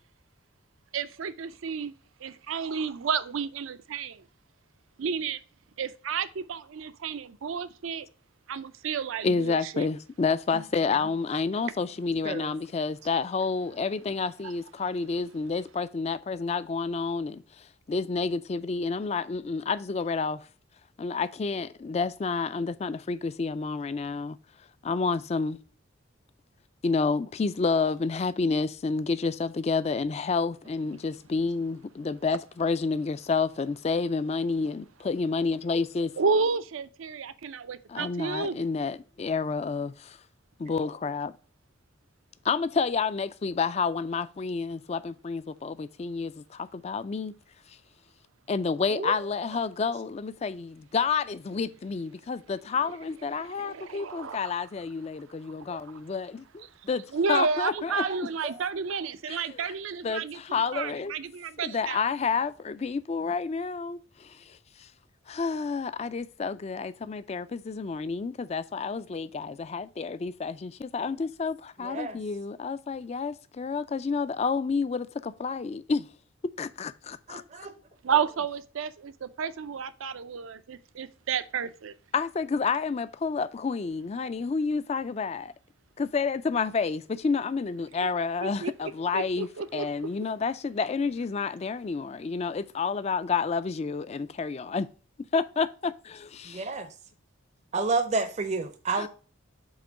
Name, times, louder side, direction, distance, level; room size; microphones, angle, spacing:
voice 1, 0.9-1.9 2.2-4.2 5.0-5.4 5.8-8.1 8.5-9.9 36.2-38.6 53.3-54.5 57.1-62.0 78.0-81.9 88.4-88.7 89.1-89.9, right 5 dB, 80° right, 0.5 m, -31 dB
voice 2, 9.2-20.5 21.0-24.4 24.8-25.6 26.8-36.1 37.9-40.2 40.6-41.3 42.4-47.3 47.7-47.8 48.5-58.0 59.3-59.7 60.0-61.1 61.6-64.9 65.3-76.1 76.6-77.4 82.1-85.5 86.0-94.9 95.3-96.7 98.9-99.1, left 4 dB, 30° left, 0.3 m, -29 dB
voice 3, 71.8-72.2 77.3-77.7 96.4-96.9 97.7-99.1, right 3 dB, 35° right, 0.5 m, -30 dB
7.9 x 3.0 x 5.0 m
head